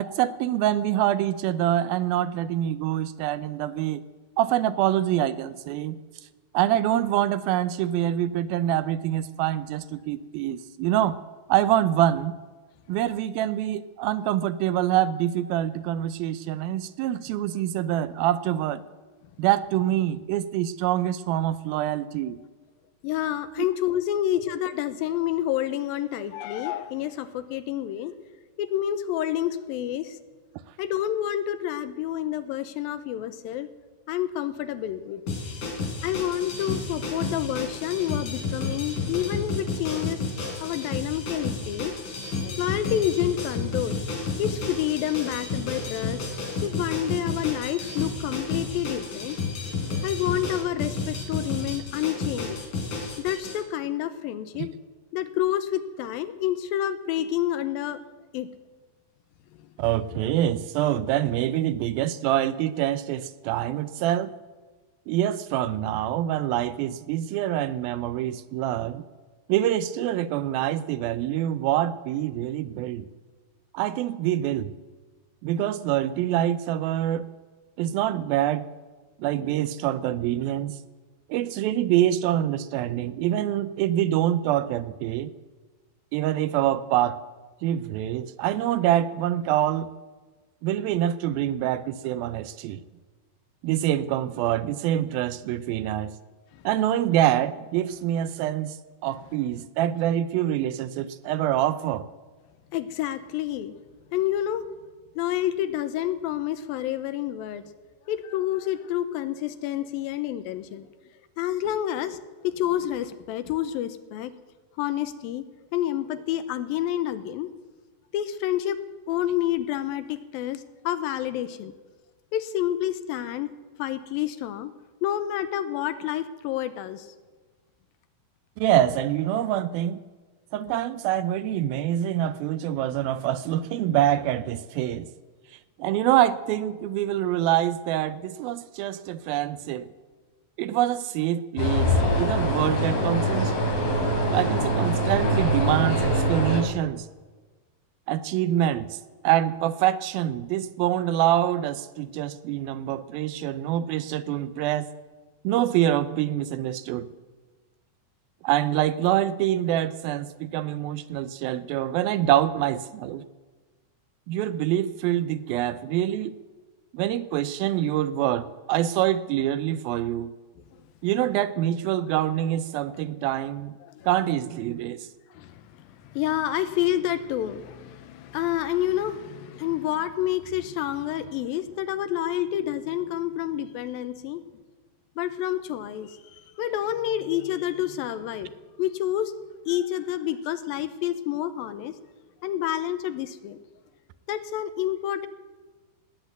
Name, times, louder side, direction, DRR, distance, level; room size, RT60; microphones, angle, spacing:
voice 1, 0.0-4.0 4.4-6.0 6.5-11.2 11.5-12.3 12.9-18.8 19.4-22.4 54.6-54.7 59.8-64.3 65.1-69.0 69.5-73.1 73.7-74.7 75.4-77.3 77.8-78.7 79.2-80.8 81.3-85.3 86.1-87.2 87.6-89.9 90.6-92.8 93.6-96.1 96.6-98.8 99.0-102.1 128.6-130.0 130.5-135.1 135.8-139.9 140.6-143.5 144.3-147.1 148.1-149.0 149.2-154.9 155.4-157.1 158.4-163.2 164.3-166.4 166.9-170.3 171.0-173.7 174.1-175.1, right 12 dB, 90° right, 15 dB, 2.5 m, -25 dB
voice 2, 23.0-28.1 28.6-30.2 30.8-33.7 34.1-35.2 36.0-40.2 40.6-41.9 42.4-44.0 44.4-46.3 46.6-49.4 50.0-52.6 53.2-54.7 55.1-58.0 58.3-58.5 96.5-96.6 102.7-103.8 104.1-104.7 105.2-107.7 108.1-110.9 111.4-112.2 112.4-114.3 114.8-115.4 115.7-117.5 118.1-118.8 119.1-121.7 122.3-123.5 123.8-124.7 125.0-127.1 173.8-174.1 175.3-184.4 185.2-186.2 186.6-188.5 188.8-189.3 189.7-191.9 192.4-193.6 194.3-195.3, left 12 dB, 85° left, 12 dB, 2.6 m, -28 dB
sound 1, 35.3-53.6, left 4 dB, 65° left, 4.5 m, -31 dB
sound 2, 141.6-146.6, equal, 45° left, 3.9 m, -23 dB
19.0 x 8.2 x 9.2 m, 1.3 s
omnidirectional pair, 4.1 m